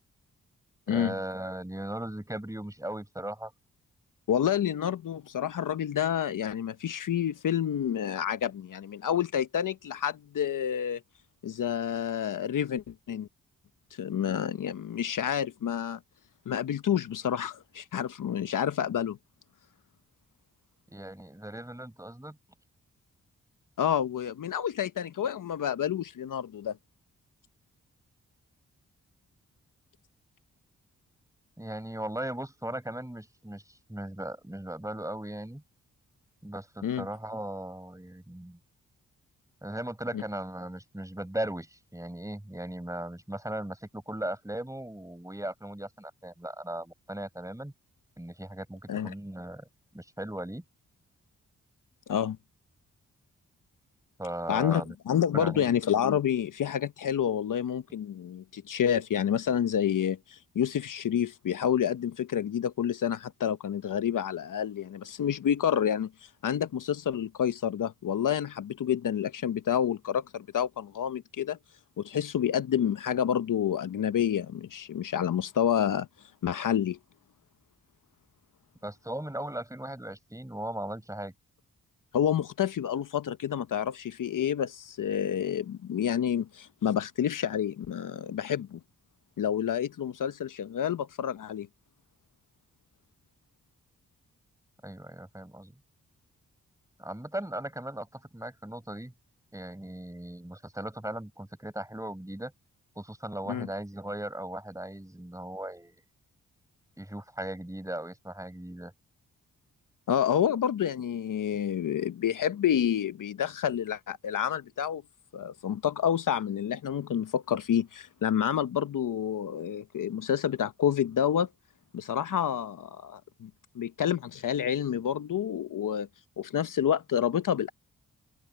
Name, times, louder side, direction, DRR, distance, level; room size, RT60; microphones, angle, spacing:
voice 1, 0.9-3.5 20.9-22.4 31.6-33.6 33.9-35.6 36.4-38.6 39.6-47.7 48.2-49.7 49.9-50.6 54.2-55.0 55.3-55.7 78.8-81.3 94.8-95.7 97.0-99.1 99.5-102.5 103.0-106.0 107.0-108.9, right 1 dB, 10° right, 7.1 m, -38 dB
voice 2, 4.3-11.0 11.4-13.3 13.9-16.0 16.5-19.2 23.8-26.8 36.8-37.1 40.1-40.2 48.9-49.1 52.1-52.4 54.5-71.6 72.0-76.1 76.4-77.0 82.1-88.8 89.4-91.7 103.5-103.7 110.1-115.0 115.3-121.5 121.9-123.5 123.7-126.1 126.4-127.7, left 9 dB, 65° left, 1.2 m, -29 dB
open air
supercardioid pair, 45°, 34 cm